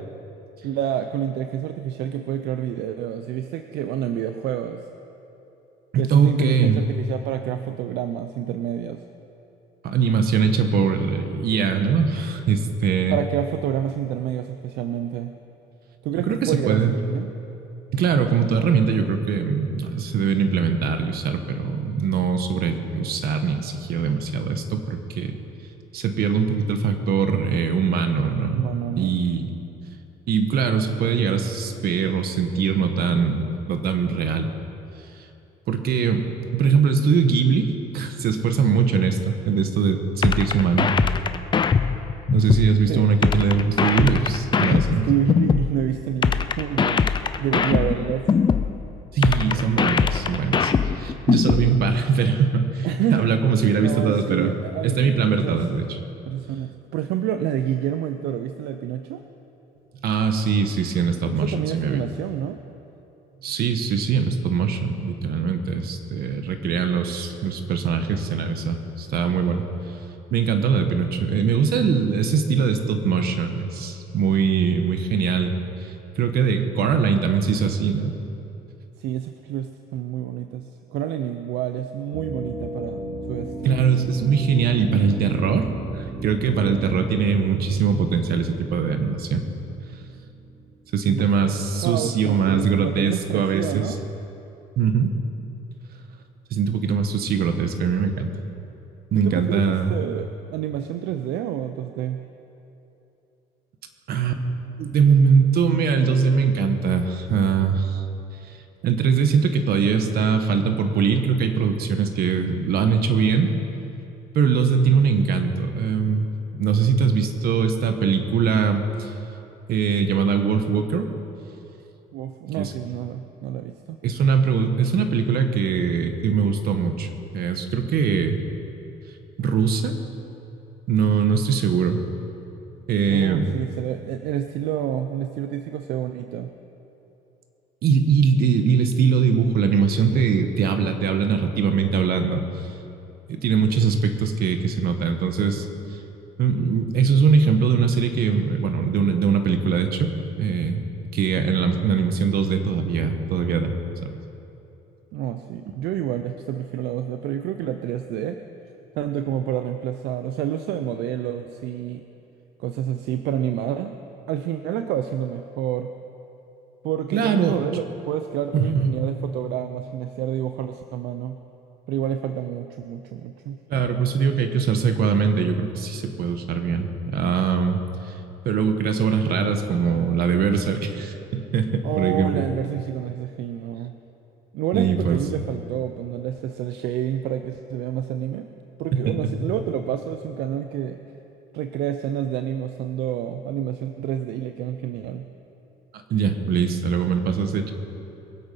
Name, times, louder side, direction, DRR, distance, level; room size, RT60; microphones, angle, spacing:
voice 1, 0.6-4.8 5.9-9.0 13.1-15.3 16.0-17.3 28.5-29.2 42.9-43.1 44.5-47.1 47.4-48.3 49.5-49.7 52.8-53.3 53.8-55.7 56.3-59.2 61.3-62.6 79.0-83.8 91.0-91.5 91.8-94.0 99.1-102.2 122.1-124.0 133.1-136.5 155.1-158.4 159.0-162.0 162.6-163.9 164.3-165.9 166.8-171.4 171.9-173.6 181.8-183.9 184.5-188.5 188.8-191.0 191.5-195.3, right 10 dB, 85° right, 8 dB, 0.6 m, -28 dB
voice 2, 5.9-6.8 9.8-13.2 16.1-16.9 17.9-25.4 25.9-28.6 29.0-29.5 30.3-34.5 35.2-35.3 35.7-36.2 36.5-40.9 42.3-45.1 49.1-54.5 54.8-56.0 60.0-62.0 63.4-69.6 70.3-75.5 75.8-75.9 76.2-78.1 83.6-89.4 90.9-93.9 94.8-95.1 96.5-98.3 99.1-100.0 104.1-104.4 104.8-108.0 108.8-113.5 114.3-116.2 116.6-119.1 119.7-121.1 122.6-122.7 124.0-127.1 127.3-128.4 129.4-130.0 130.9-132.0 132.9-133.5 137.8-142.4 143.3-145.7 146.4-150.1 150.4-150.8 151.1-153.7 154.0-154.1 167.1-167.7 168.5-168.9 173.7-177.8 178.4-182.5 184.7-185.2 188.9-189.3 196.1-197.7, right 6 dB, 65° right, 7 dB, 1.3 m, -21 dB
sound 1, 40.2-42.7 43.2-45.7 46.2-48.7 49.2-51.7, left 6 dB, 25° left, 0.6 m, -20 dB
sound 2, 82.1-90.8, right 2 dB, 25° right, 3.2 m, -35 dB
22.5 x 8.1 x 5.5 m, 2.9 s
cardioid pair, 110°, 17 cm